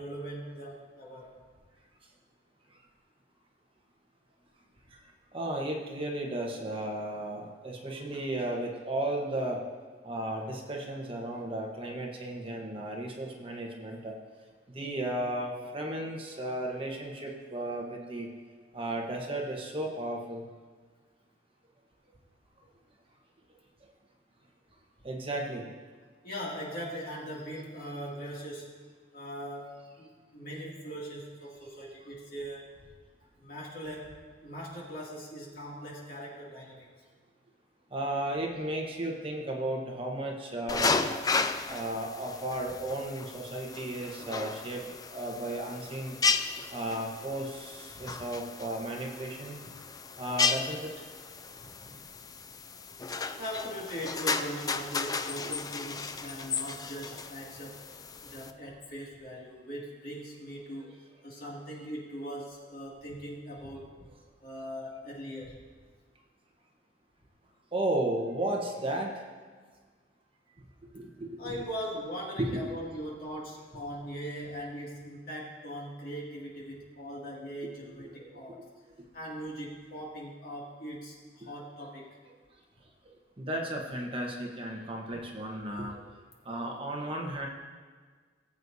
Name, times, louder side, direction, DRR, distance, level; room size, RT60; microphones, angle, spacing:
voice 1, 0.0-1.3 26.2-28.8 29.1-32.7 33.4-34.2 34.4-36.9 48.0-48.2 51.6-52.0 53.4-57.8 58.2-61.0 61.2-64.1 64.4-65.6 71.4-78.6 79.1-82.1, equal, 55° left, -4 dB, 2.4 m, -40 dB
voice 2, 5.3-9.6 10.0-14.1 14.7-18.3 18.7-20.5 25.0-25.7 37.9-41.0 41.7-46.2 46.7-49.6 50.2-51.0 58.2-58.3 67.7-69.2 70.9-71.6 72.4-72.7 83.4-86.0 86.4-87.5, right 1 dB, 30° right, 0 dB, 1.2 m, -34 dB
sound 1, 40.7-58.5, left 4 dB, 20° left, 0.4 m, -34 dB
19.5 x 8.0 x 2.7 m, 1.5 s
head